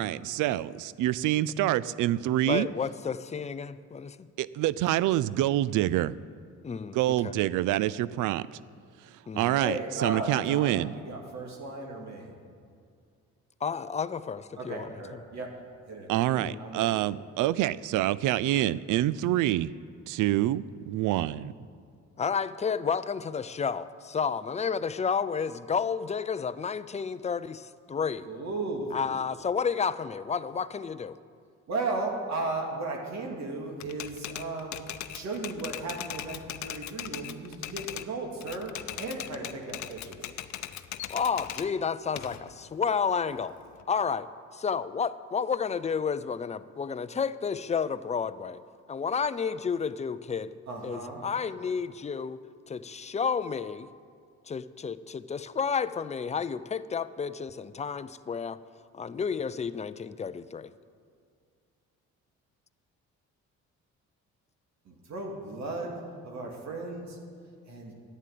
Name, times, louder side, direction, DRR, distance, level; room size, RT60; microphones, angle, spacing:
voice 1, 0.0-2.7 4.4-6.2 6.9-8.5 9.3-10.9 16.1-19.7 20.1-21.5, right 14 dB, 85° right, 18 dB, 0.5 m, -26 dB
voice 2, 2.5-4.3 6.6-7.0 7.2-7.3 9.3-9.6 13.6-15.2 16.4-16.6 22.2-28.3 28.9-31.2 41.1-43.6 43.9-48.6 48.9-50.5 50.8-52.4 52.7-53.9 54.5-58.6 58.9-60.7, left 6 dB, 20° left, 13 dB, 0.5 m, -31 dB
voice 3, 9.6-12.3 14.6-15.5 15.9-16.1 16.6-17.0 28.3-29.0 31.7-34.8 35.1-40.2 50.7-51.3 64.9-67.1 67.7-67.9, right 2 dB, 65° right, 0 dB, 2.4 m, -35 dB
Typewriter, 33.8-38.1 38.4-41.7 42.2-43.8, left 12 dB, 70° left, 0.7 m, -39 dB
11.0 x 9.2 x 9.3 m, 2.2 s
cardioid pair, 90°, 30 cm